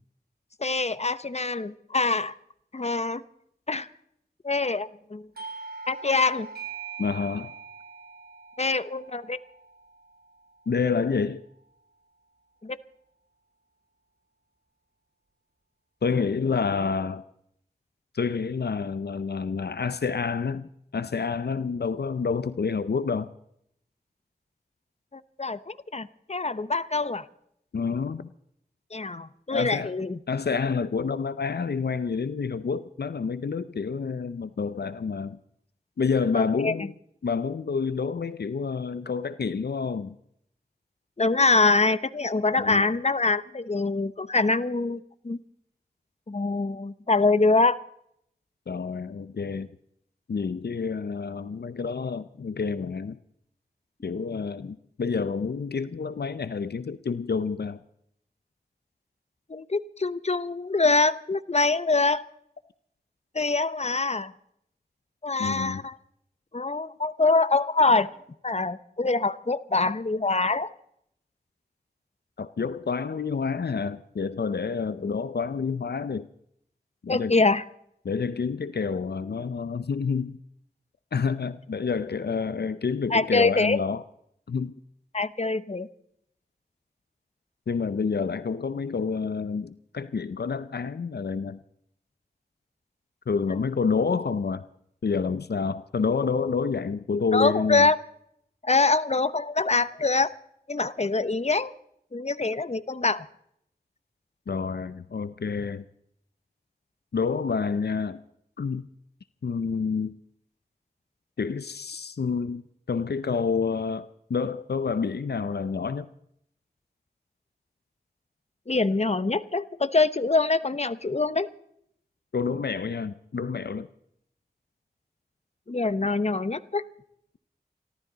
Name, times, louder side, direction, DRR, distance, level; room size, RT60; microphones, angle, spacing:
voice 1, 0.6-2.3 2.7-3.2 3.7-3.9 4.4-5.2 5.9-6.5 8.6-9.4 12.6-12.8 25.1-27.2 28.9-30.2 36.3-36.7 41.2-45.0 45.2-45.4 46.3-47.8 59.5-62.3 63.3-64.3 65.2-65.9 66.5-68.1 68.4-70.7 77.1-77.6 83.1-83.8 85.1-85.9 97.3-98.0 98.6-100.4 100.7-101.7 102.1-103.3 118.7-121.5 125.7-126.8, left 3 dB, 40° left, 14 dB, 0.9 m, -24 dB
Doorbell, 5.4-10.6, right 5 dB, 70° right, 3.3 m, -42 dB
voice 2, 7.0-7.5 10.7-11.5 16.0-17.2 18.1-23.3 27.7-28.3 29.5-29.9 30.3-35.4 36.0-36.9 37.2-40.1 42.6-42.9 48.7-49.7 50.3-53.2 54.0-57.8 65.4-65.9 72.4-76.3 77.0-77.3 78.0-80.4 81.1-84.0 84.5-84.7 87.7-91.6 93.3-94.6 95.0-97.9 104.5-105.8 107.1-108.2 108.6-108.9 109.4-110.2 111.4-112.6 112.9-116.1 122.3-123.9, left 5 dB, 90° left, 14 dB, 0.6 m, -28 dB
28.0 x 13.0 x 4.0 m, 0.72 s
wide cardioid pair, 45°, 16 cm